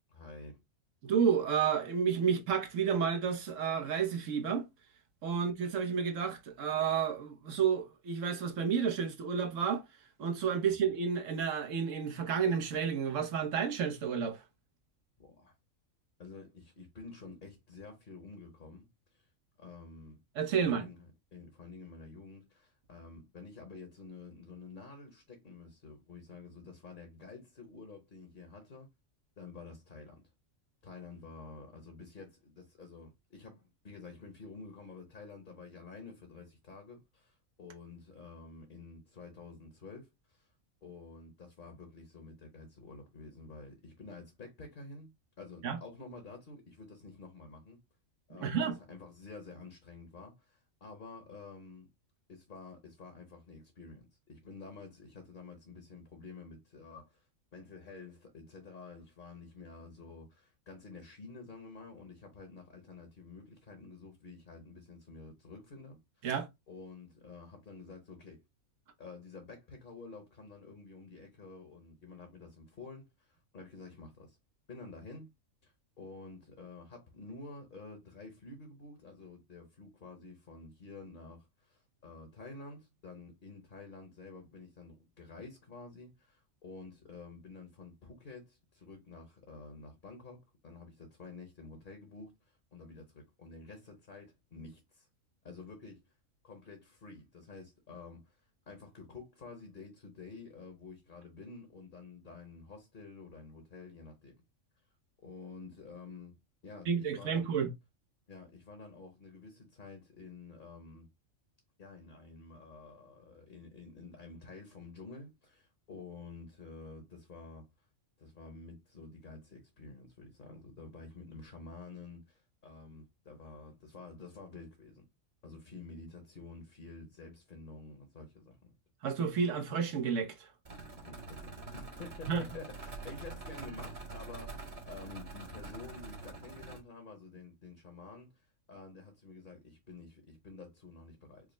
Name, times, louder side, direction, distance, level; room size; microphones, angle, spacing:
voice 1, 0.1-0.6 5.3-5.4 10.8-10.9 15.2-15.5 16.2-19.3 19.6-20.2 20.6-28.9 29.4-30.2 30.8-40.5 40.8-45.1 45.4-47.8 48.3-51.9 52.3-57.3 57.5-66.3 66.7-68.4 69.0-74.4 74.7-75.3 75.6-95.1 95.4-96.1 96.4-104.3 105.2-106.3 106.6-107.5 108.3-111.1 111.8-117.9 118.2-125.1 125.4-128.7 131.0-141.5, left 3 dB, 45° left, 1.0 m, -50 dB
voice 2, 1.0-4.7 5.2-9.8 10.2-14.4 20.4-20.9 45.6-45.8 48.4-48.8 66.2-66.5 106.9-107.7 129.0-130.5 132.3-132.4, right 7 dB, 70° right, 1.1 m, -31 dB
sound 1, 130.6-136.8, right 3 dB, 30° right, 0.9 m, -45 dB
4.9 x 2.1 x 3.1 m
omnidirectional pair, 1.4 m